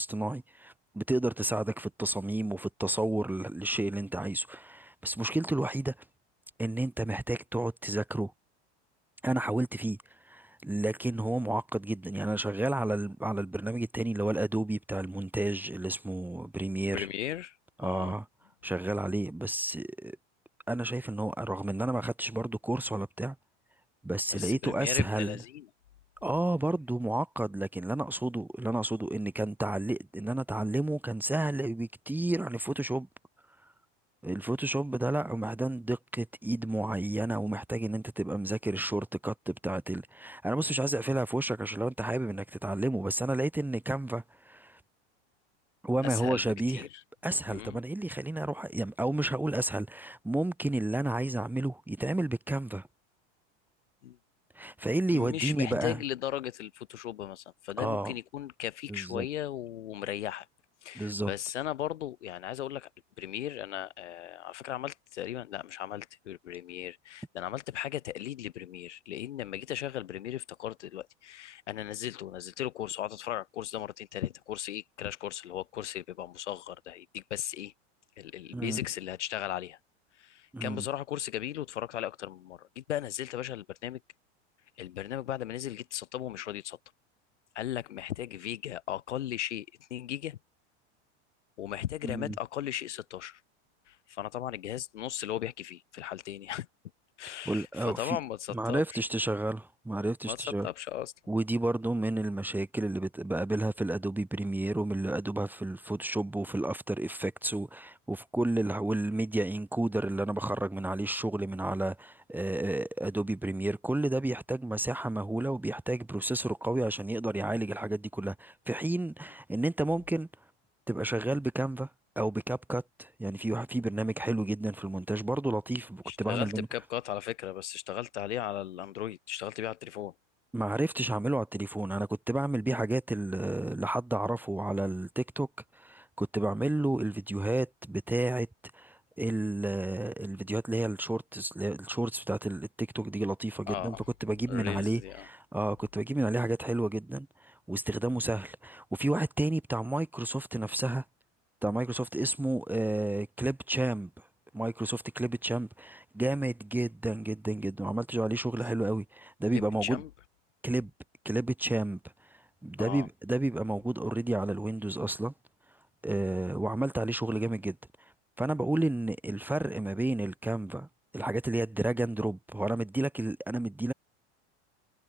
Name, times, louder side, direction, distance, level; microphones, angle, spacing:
voice 1, 0.0-5.9 6.6-8.3 9.2-10.0 10.2-17.1 17.8-18.2 18.6-20.2 20.7-23.3 24.0-25.4 26.2-33.1 34.2-44.8 45.8-46.9 47.2-52.9 54.5-56.0 57.8-58.1 58.9-59.2 60.9-61.3 78.5-78.8 80.5-80.8 92.0-92.3 97.4-98.2 98.5-100.7 101.3-120.3 120.9-121.9 122.2-126.7 130.5-135.5 135.7-138.5 138.7-143.9 144.2-151.0 151.6-154.1 154.5-160.0 160.6-160.9 161.2-162.0 162.6-165.3 166.0-167.8 168.4-170.9 171.1-173.9, right 1 dB, 5° right, 1.5 m, -31 dB
voice 2, 16.9-18.1 24.3-25.7 46.0-46.9 47.5-47.8 54.0-54.2 55.1-60.5 60.8-62.9 63.2-77.7 78.2-79.8 80.2-84.0 84.8-86.8 87.5-90.4 91.6-93.4 93.9-96.7 97.2-99.0 100.3-100.4 100.6-101.1 126.0-130.1 143.7-144.0 144.5-145.3 159.5-160.1 162.8-163.1, left 12 dB, 90° left, 7.8 m, -37 dB
supercardioid pair, 120°, 34 cm